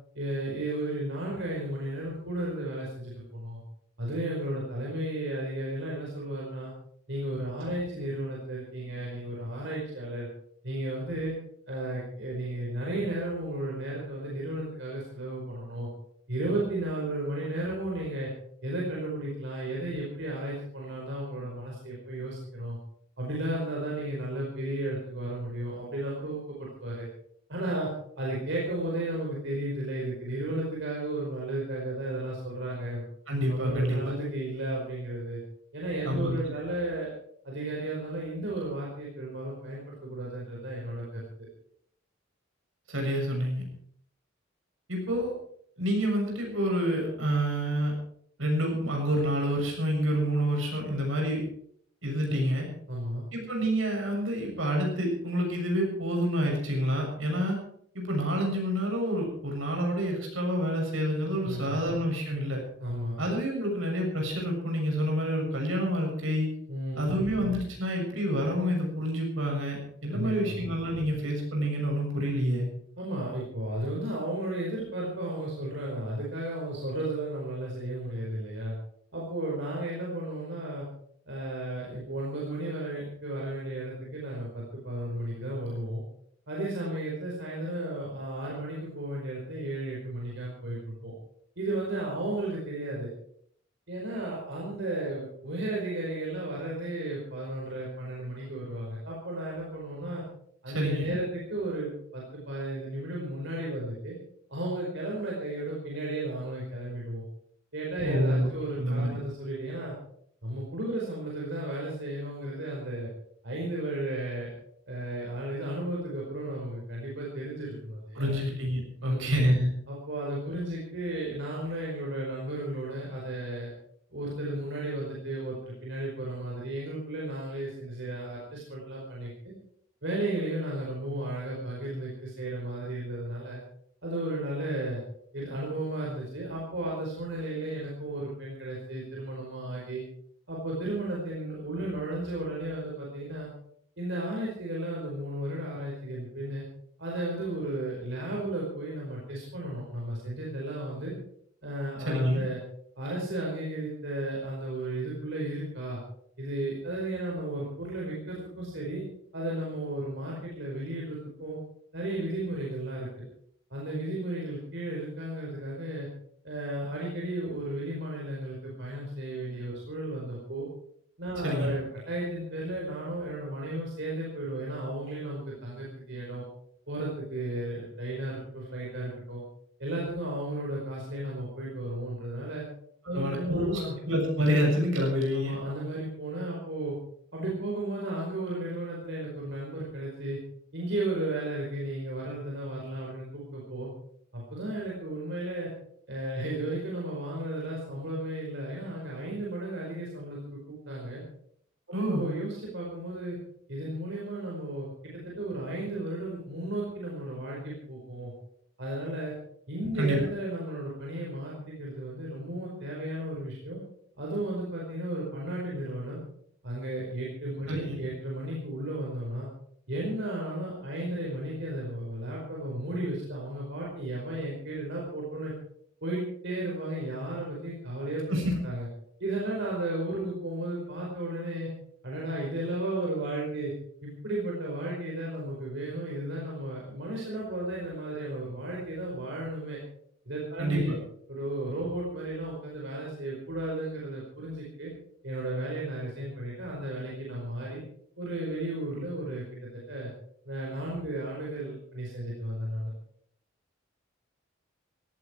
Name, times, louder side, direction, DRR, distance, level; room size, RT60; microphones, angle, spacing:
voice 1, 0.1-3.6 4.0-6.7 7.1-10.3 10.6-11.3 11.7-15.9 16.3-18.3 18.6-22.8 23.2-27.1 27.5-27.9 28.2-33.0 33.5-35.4 35.7-37.1 37.4-41.2 52.3-52.5 52.9-53.3 61.4-61.8 62.8-63.2 66.7-67.2 70.1-70.6 73.0-78.8 79.1-80.9 81.3-86.0 86.5-91.1 91.6-93.1 93.9-100.2 100.6-104.2 104.5-107.2 107.7-109.9 110.4-113.1 113.4-114.5 114.9-118.3 119.0-119.3 119.9-123.7 124.1-129.5 130.0-133.6 134.0-135.0 135.3-140.0 140.5-143.5 144.0-146.6 147.0-151.1 151.6-152.6 153.0-156.0 156.4-159.0 159.3-161.6 161.9-163.1 163.7-166.1 166.4-170.7 171.2-176.5 176.9-179.4 179.8-182.6 183.1-183.9 185.3-186.9 187.3-190.4 190.7-193.9 194.3-195.7 196.1-201.2 202.1-203.4 203.7-208.3 208.8-209.3 209.7-213.8 214.2-216.2 216.6-219.5 219.9-225.5 226.0-228.2 228.6-228.9 229.2-231.7 232.0-233.7 234.0-239.8 240.3-240.9 241.3-244.9 245.2-247.8 248.2-250.1 250.4-252.9, right 1 dB, 65° right, -3 dB, 5.0 m, -34 dB
voice 2, 33.3-34.0 36.0-36.4 42.9-43.6 44.9-45.3 45.8-47.9 48.4-51.4 52.0-52.7 53.3-57.6 57.9-62.6 63.2-66.5 67.0-69.8 70.0-72.7 100.7-101.2 108.0-108.5 108.8-109.2 118.2-119.7 152.0-152.4 171.4-171.7 183.1-185.5 201.9-202.3 210.0-210.2 217.7-218.0 228.3-228.5 240.6-241.0, equal, 80° right, 1 dB, 7.0 m, -28 dB
17.5 x 15.5 x 4.6 m, 0.64 s
head